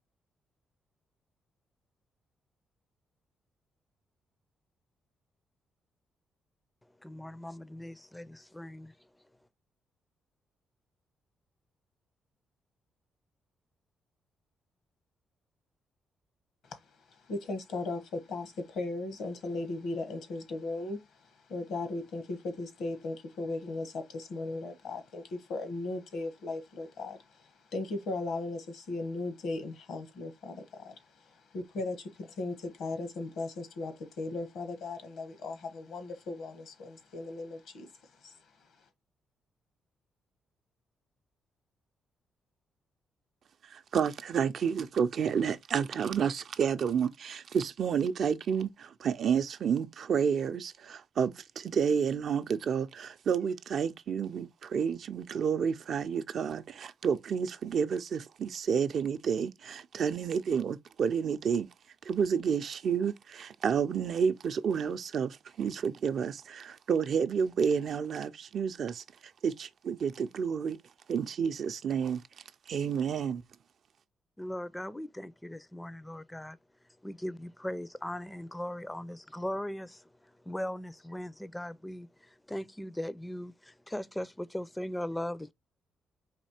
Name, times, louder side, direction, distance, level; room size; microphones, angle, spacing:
voice 1, 7.0-8.9 74.4-76.6 77.0-85.5, left 1 dB, 10° left, 0.4 m, -39 dB
voice 2, 17.3-21.0 21.5-31.0 31.3-37.9 38.2-38.4, left 2 dB, 75° left, 1.1 m, -37 dB
voice 3, 43.7-61.7 62.0-69.0 69.4-70.8 71.1-72.2 72.7-73.4, right 7 dB, 65° right, 0.5 m, -30 dB
4.2 x 2.8 x 4.2 m
supercardioid pair, 65°, 0 cm